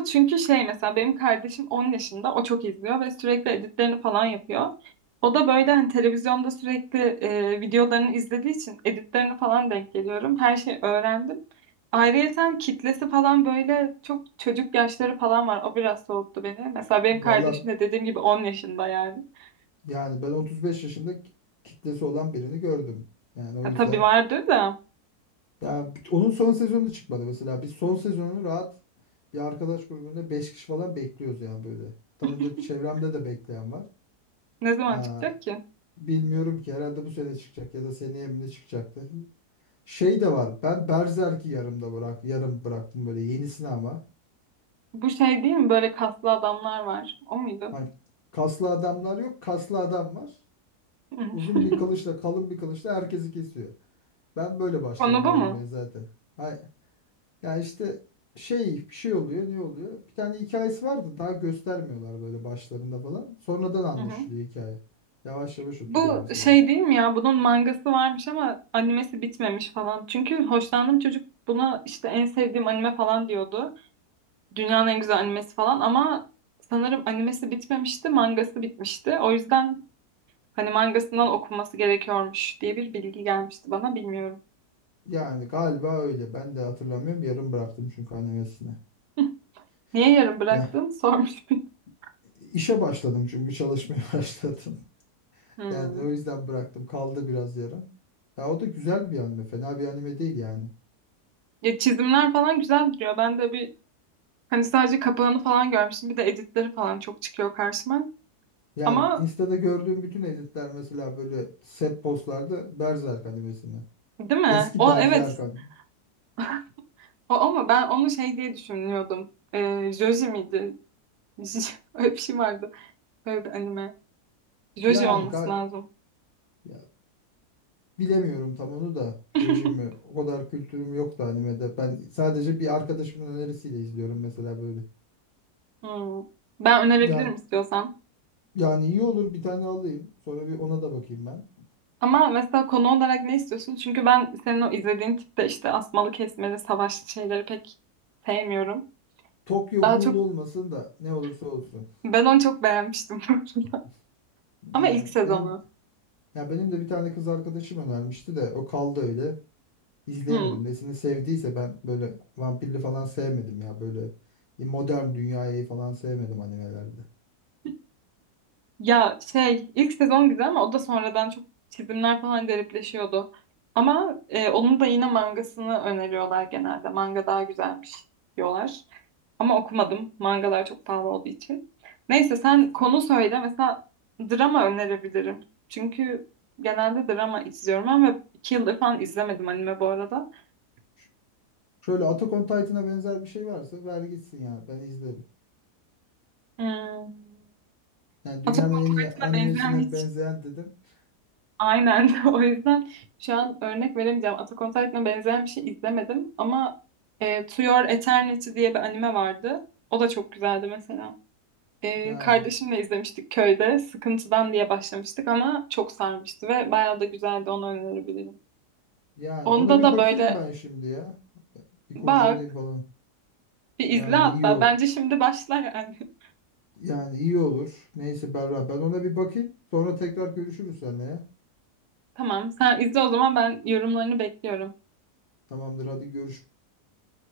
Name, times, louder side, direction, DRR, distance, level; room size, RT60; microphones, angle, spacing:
voice 1, 0.0-4.7 5.2-11.4 11.9-19.2 23.8-24.7 32.2-32.5 34.6-35.6 44.9-47.7 51.1-51.8 55.0-55.6 64.0-64.3 65.9-71.2 71.5-73.7 74.6-76.2 76.7-79.8 80.6-84.4 89.2-89.3 89.9-91.6 95.6-96.0 101.6-103.7 104.5-108.1 108.9-109.2 114.2-115.2 116.4-116.6 117.3-119.3 119.5-120.7 121.4-122.9 123.3-123.9 124.8-125.8 129.3-129.7 135.8-136.2 136.6-137.9 142.0-147.6 148.3-148.8 149.8-150.0 152.0-153.7 154.7-155.6 160.3-160.6 167.6-167.7 168.8-171.3 171.8-173.3 173.8-178.0 178.4-178.8 179.4-181.6 181.8-183.8 184.2-185.4 185.7-186.2 186.6-188.2 188.4-190.2 196.6-197.4 198.5-199.9 201.6-206.7 207.2-209.6 209.9-211.1 211.8-218.3 219.5-220.4 221.9-222.4 223.8-225.9 232.2-234.7, right 8 dB, 90° right, 9 dB, 1.2 m, -23 dB
voice 2, 17.1-17.6 19.8-21.2 21.6-23.0 23.4-24.0 25.6-28.7 29.3-31.9 32.2-33.8 34.9-35.3 36.0-39.3 39.9-44.0 47.7-47.9 48.3-50.3 51.3-53.7 54.4-56.1 56.4-56.6 57.4-58.0 58.4-64.8 65.2-66.5 85.1-88.7 90.5-90.7 92.4-94.7 95.7-97.9 98.4-100.7 108.8-113.8 114.5-115.5 124.9-125.5 126.6-126.8 128.0-129.1 129.4-134.8 137.0-137.3 138.5-141.4 149.5-151.8 154.6-155.5 156.3-159.3 160.1-164.1 164.6-166.9 191.8-195.2 198.2-200.7 212.0-212.4 219.2-221.2 222.0-222.8 223.9-224.6 226.8-231.2 235.5-236.4, left 4 dB, 50° left, 2 dB, 0.8 m, -29 dB
4.3 x 3.3 x 3.0 m, 0.30 s
omnidirectional pair, 1.7 m